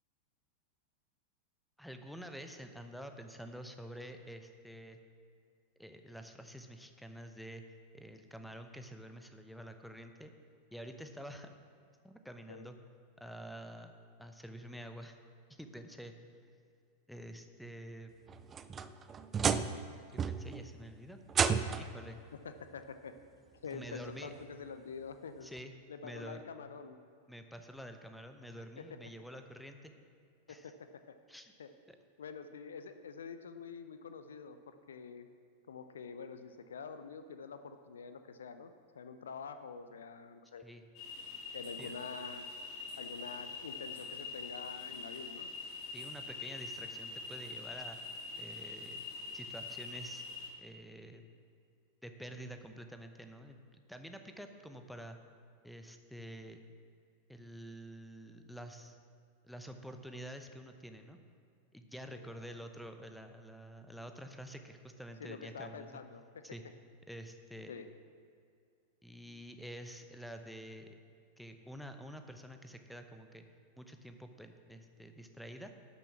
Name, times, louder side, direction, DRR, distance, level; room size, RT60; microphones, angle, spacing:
voice 1, 1.8-5.0 5.8-7.6 7.9-10.3 10.7-11.5 12.0-12.8 13.2-13.9 14.2-15.2 15.5-16.1 17.1-18.1 20.3-21.2 21.8-22.2 23.7-24.3 25.4-25.7 26.0-26.4 27.3-29.9 30.5-30.7 31.3-31.5 31.9-32.0 40.6-40.8 41.8-41.9 45.9-48.0 48.4-49.1 49.3-50.2 50.6-51.3 52.0-55.2 55.6-56.6 57.3-59.0 59.4-61.2 61.7-66.0 66.4-66.6 67.1-67.8 69.0-71.0 71.4-73.4 73.8-75.7, equal, ahead, 6 dB, 0.8 m, -48 dB
sound 1, 18.3-19.9 20.2-20.6 21.3-22.0 23.2-23.3 23.9-24.0 25.6-25.7, right 6 dB, 20° right, 0.4 m, -32 dB
voice 2, 22.4-23.1 23.6-25.5 25.9-27.0 30.5-31.2 31.6-31.7 32.2-35.3 35.7-40.6 41.5-42.5 43.0-45.5 62.1-62.3 65.2-66.4 67.7-67.9, left 5 dB, 65° left, 10 dB, 0.6 m, -46 dB
Rainforest at Night, 41.0-50.5, left 3 dB, 40° left, 2.0 m, -44 dB
11.5 x 7.0 x 6.1 m, 2.3 s
figure-of-eight pair, 90°, 0 cm